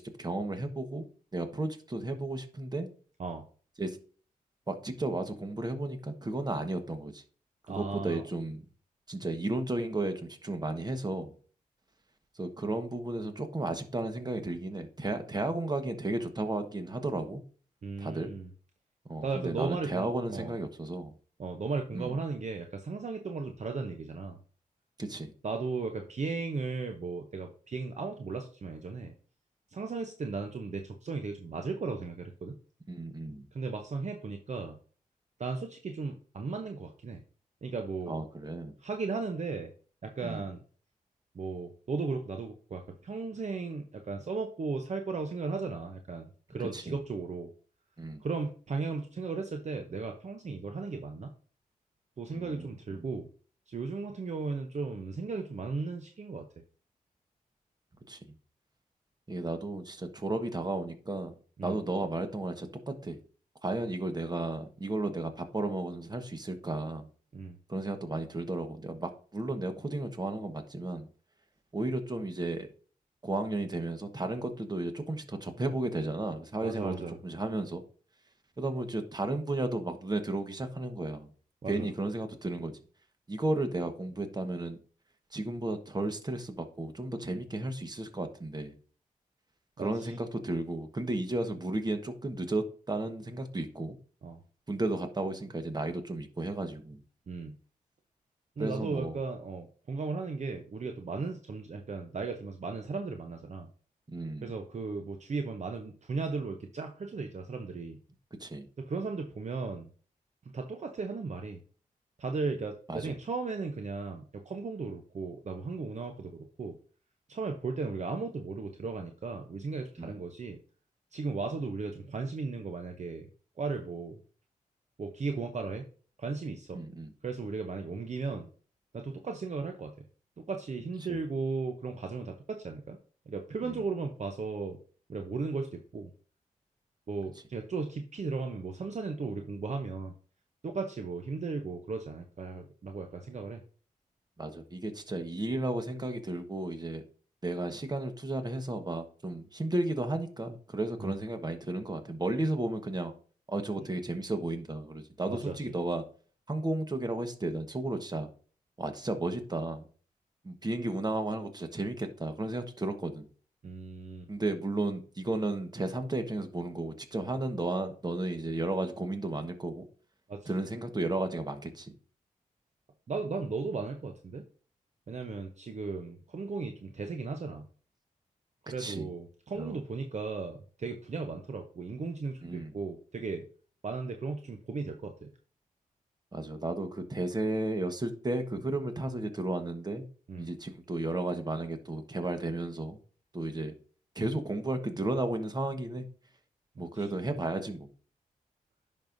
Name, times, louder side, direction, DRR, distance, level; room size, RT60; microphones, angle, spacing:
voice 1, 0.0-2.9 3.8-4.0 4.7-7.2 7.7-8.6 9.1-11.3 12.3-17.4 18.0-18.3 19.1-21.1 21.9-22.1 25.0-25.3 32.9-33.5 38.1-38.7 40.2-40.4 46.6-47.0 48.0-48.2 52.3-53.1 58.1-58.4 59.3-63.2 63.6-67.1 67.7-71.1 71.7-72.7 73.2-77.0 77.2-77.8 78.6-81.3 81.7-82.7 83.3-84.8 85.3-88.8 89.8-94.0 94.7-97.0 98.6-99.2 104.1-104.5 108.4-108.7 112.9-113.2 120.0-120.2 126.7-127.1 131.1-131.2 133.6-133.8 144.4-147.0 147.4-153.1 153.5-156.0 156.5-158.3 158.8-159.9 160.4-163.3 164.3-169.9 170.4-171.9 178.8-179.1 179.5-179.8 182.4-182.8 186.3-190.1 190.4-193.0 193.3-193.7 194.1-196.1 196.8-197.9, right 2 dB, 30° right, 7 dB, 1.3 m, -34 dB
voice 2, 7.7-8.2 17.8-18.5 19.2-20.5 21.4-24.4 25.4-29.1 29.7-32.6 33.5-34.7 35.4-37.2 37.6-38.2 38.8-39.7 40.0-40.6 41.3-47.5 48.2-51.3 52.2-53.3 53.7-56.5 61.6-61.8 67.3-67.6 76.6-77.2 81.6-81.9 89.8-90.1 94.2-94.4 97.3-97.6 98.6-103.7 104.4-108.0 108.8-109.9 110.5-111.6 112.2-116.7 117.3-120.6 121.1-123.3 123.6-124.2 125.0-125.9 126.2-126.8 127.2-128.5 128.9-129.9 130.4-133.0 133.3-134.8 135.1-136.1 137.1-140.1 140.6-143.6 151.0-151.1 155.3-155.7 163.6-164.3 170.3-170.5 173.1-174.4 175.1-177.7 178.7-183.5 183.8-185.3 190.3-190.5 196.8-197.1, right 4 dB, 50° right, 5 dB, 0.8 m, -36 dB
10.5 x 5.5 x 2.6 m, 0.42 s
cardioid pair, 55°, 15 cm